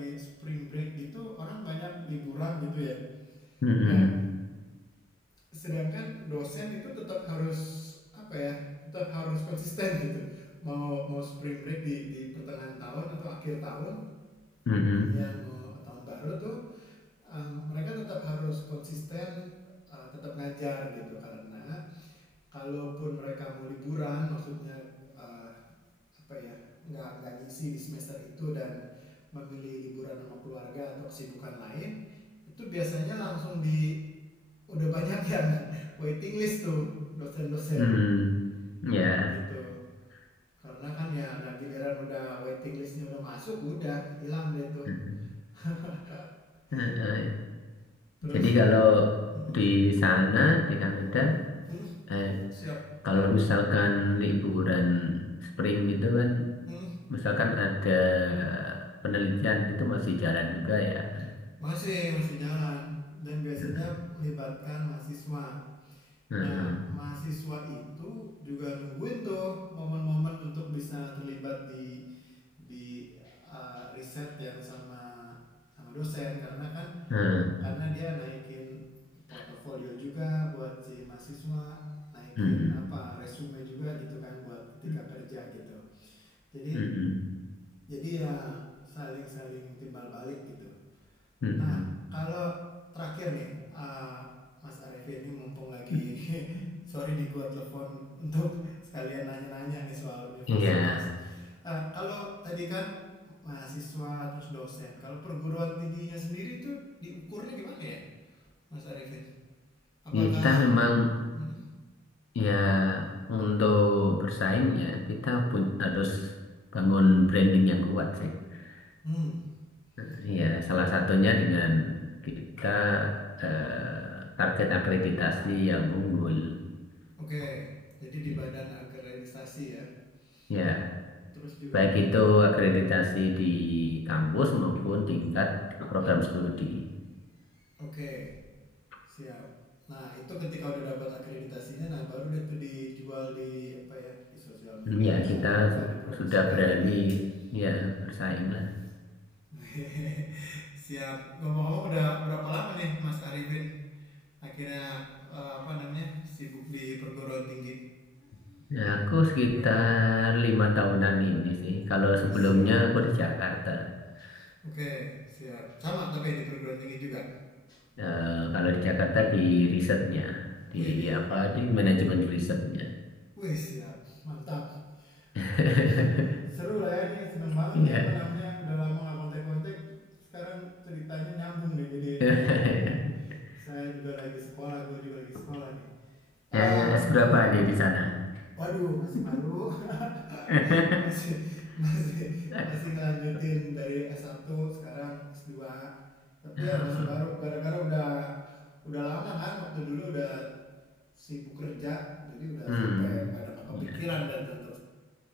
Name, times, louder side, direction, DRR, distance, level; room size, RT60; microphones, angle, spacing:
voice 1, 0.0-3.0 3.8-4.1 5.5-14.0 15.1-22.3 22.5-25.6 26.1-34.0 34.7-38.0 39.3-39.8 40.6-44.9 45.5-46.3 46.7-47.0 48.2-48.5 49.3-49.6 51.7-52.0 52.5-52.9 56.7-57.0 61.6-75.4 75.7-77.1 77.6-78.9 79.3-81.8 82.1-86.8 87.9-90.7 91.5-91.8 92.1-92.6 92.9-94.3 94.6-101.0 101.3-108.0 108.7-109.3 110.0-110.7 111.4-111.6 119.0-119.4 120.1-120.3 127.2-127.7 128.0-129.9 130.2-130.5 131.3-132.1 137.8-138.4 139.1-139.5 139.9-147.0 149.5-157.8 158.5-158.6 159.5-159.7 162.2-162.7 164.2-167.3 167.7-167.8 170.7-171.2 173.4-175.3 175.9-176.1 176.6-180.0 180.3-183.1 183.6-185.9 186.5-187.0 188.6-196.0 196.4-200.6 201.2-204.8, left 1 dB, 20° left, -4 dB, 0.7 m, -36 dB
voice 2, 3.6-4.1 14.7-15.1 37.8-38.3 38.8-39.3 44.9-45.1 46.7-47.3 48.3-49.1 49.5-51.4 52.1-52.4 53.0-56.5 57.1-58.8 59.0-61.3 63.6-63.8 66.3-66.8 77.1-77.6 79.3-79.4 82.4-82.8 84.8-85.0 86.7-87.2 91.4-91.8 95.9-96.0 96.6-96.7 100.5-101.1 110.1-111.1 112.4-116.3 116.7-118.8 120.0-121.9 122.2-122.3 122.6-123.1 123.4-126.6 128.3-128.5 130.5-130.9 131.7-135.5 135.8-136.9 144.9-147.2 147.5-148.7 158.7-163.9 164.2-164.4 168.0-172.9 175.3-176.2 177.7-178.1 182.2-183.0 183.5-183.6 186.5-188.2 190.5-191.0 192.5-192.6 196.6-197.0 202.7-203.2 203.7-203.8, left 3 dB, 70° left, 3 dB, 0.4 m, -26 dB
6.3 x 3.6 x 2.3 m, 1.3 s
head